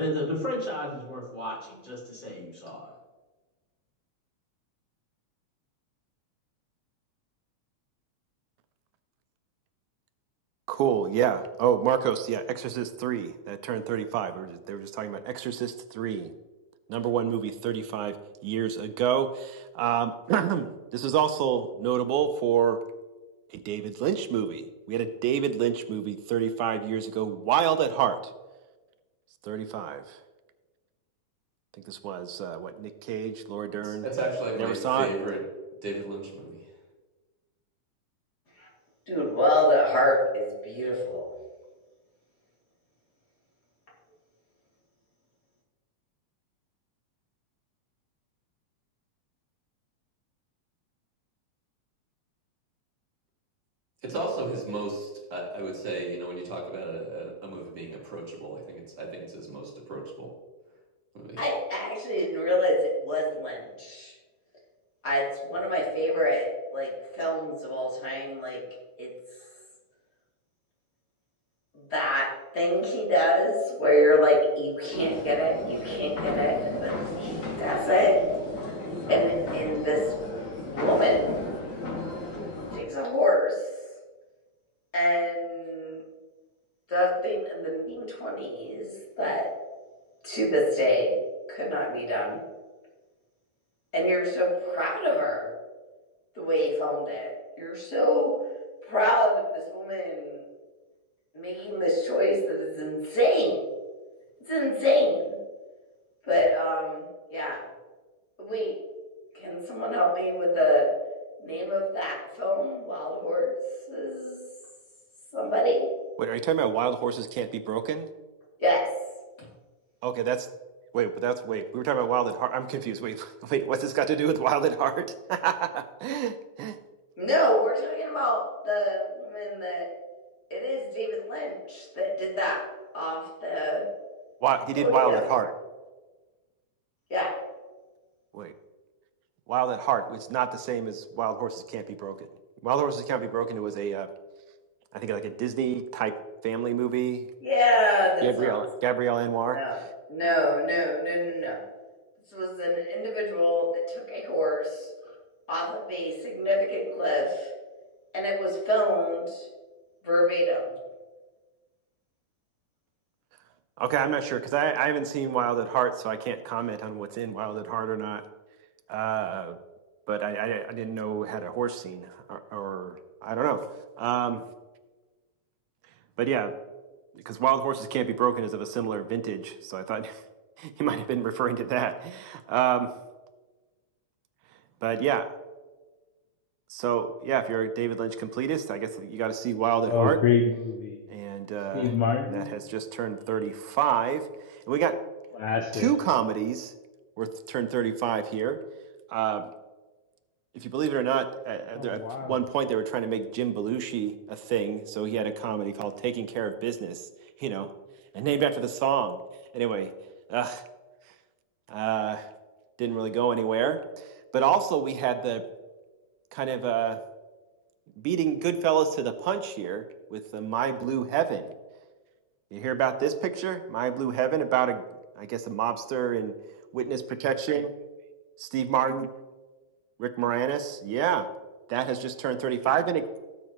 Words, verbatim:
The, the franchise is worth watching just to say you saw it. Cool, yeah. Oh, Marcos, yeah, Exorcist three, that turned thirty-five. They were just, they were just talking about Exorcist three, number one movie thirty-five years ago. Um, this is also notable for a David Lynch movie. We had a David Lynch movie thirty-five years ago, Wild at Heart. It's thirty-five. I think this was, uh, what, Nick Cage, Laura Dern. That's actually Never my saw favorite it. David Lynch movie. Dude, Wild at Heart is beautiful. It's also his most, uh, I would say, you know, when you talk about a, a movie being approachable, I think it's, I think it's his most approachable movie. I actually didn't realize it was Lynch. I, it's one of my favorite, like, films of all time. Like, it's that thing he does where you're like, you can't get it, you can't get it, but he does it. And, and this woman takes a horse and does things in the nineteen twenties that to this day could not be done. And you're so proud of her, the way he filmed it. You're so proud of this woman making this choice that is insane. It's insane. But, um, yeah. Wait, can someone help me with the name of that film? Wild Horses? Somebody? Wait, are you talking about Wild Horses Can't Be Broken? Yes. Okay, that's... Wait, but that's, wait, we were talking about Wild at Heart. I'm confused. Wait, wait, what's this got to do with Wild at Heart? No, we're talking about the woman that, it is David Lynch that did that off the... Wow, he did oh, Wild yeah. at Heart. Yeah. Wait, Wild at Heart, it's not the same as Wild Horses Can't Be Broken. Wild Horses Can't Be Broken, it was a, uh, I think like a Disney-type family movie. Yeah. Gabrielle, sounds... Gabrielle Anwar. Yeah. No, no, no, no, no. This was an individual that took a horse off of a significant cliff, and it was filmed verbatim. Okay, I'm not sure, because I, I haven't seen Wild at Heart, so I can't comment on what's in Wild at Heart or not. Uh, but I, I, I didn't know it had a horse scene, or, or I don't know. Um, but yeah. Because Wild Horses Can't Be Broken is of a similar vintage, so I thought he might have been referring to that. Um, but yeah, so yeah, if you're a David Lynch completist, I guess you got to see Wild at oh, Heart. Great movie. And uh, that has just turned thirty-five. And we got Classic. two comedies worth turned thirty-five here. Uh, if you believe it or not, at, oh, at wow. one point they were trying to make Jim Belushi a thing, so he had a comedy called Taking Care of Business, you know, and named after the song. Anyway, uh, uh, didn't really go anywhere. But also we had the kind of uh, beating Goodfellas to the punch here with the My Blue Heaven. You hear about this picture, My Blue Heaven, about a, I guess, a mobster in witness protection, Steve Martin, Rick Moranis, yeah, that has just turned thirty-five, and it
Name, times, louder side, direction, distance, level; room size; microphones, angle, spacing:
voice 1, 0.0-2.9, left 1 dB, 15° left, 3.7 m, -33 dB
voice 2, 10.7-16.3 16.9-18.2 18.4-22.8 23.5-28.2 29.4-30.2 31.9-34.1 34.6-35.1 116.2-118.1 120.0-120.5 120.9-126.8 134.4-135.5 138.3-138.5 139.5-142.3 142.6-144.1 144.9-146.2 146.4-147.2 148.2-149.9 163.8-168.2 168.9-169.6 170.1-173.6 174.0-174.4 176.2-176.5 177.2-180.2 180.6-182.9 184.8-185.3 186.7-190.2 191.1-191.9 192.3-195.0 195.7-196.7 197.2-198.6 199.1-199.5 200.5-207.0 207.4-207.7 208.1-209.2 209.5-209.9 210.3-210.6 211.7-212.3 212.8-214.0 214.3-215.4 216.3-217.0 218.0-219.9 220.1-221.5 222.5-224.8 225.2-226.3 226.7-227.7 228.4-229.1 230.0-231.3 231.7-233.0, right 9 dB, 85° right, 2.1 m, -28 dB
voice 3, 33.8-35.4 35.8-36.7 54.0-60.3 61.1-61.4, right 2 dB, 50° right, 2.4 m, -34 dB
voice 4, 39.1-41.3 61.4-64.1 65.0-66.9 67.1-68.6 69.0-69.1 71.9-72.3 72.5-78.2 79.1-80.0 80.7-81.4 82.7-83.5 84.9-86.0 86.9-89.5 90.2-91.2 91.5-92.4 93.9-95.5 96.4-97.3 97.6-98.3 98.9-100.4 101.3-103.6 104.5-105.4 106.3-107.0 107.3-107.6 108.4-108.7 109.3-110.9 111.4-113.5 113.9-114.4 115.3-115.9 118.6-118.8 127.2-129.9 130.5-132.6 132.9-133.8 134.7-135.2 137.1-137.3 147.4-148.6 149.5-149.7 150.1-151.6 152.3-154.9 155.5-157.5 158.1-159.5 160.0-160.6, equal, 35° left, 3.5 m, -26 dB
sound 1, 74.9-82.8, left 2 dB, 55° left, 3.3 m, -34 dB
voice 5, 189.8-191.0 191.7-192.6 193.3-193.4 195.3-195.9 201.7-202.4, left 6 dB, 75° left, 1.3 m, -26 dB
16.5 x 7.6 x 3.0 m
omnidirectional pair, 3.4 m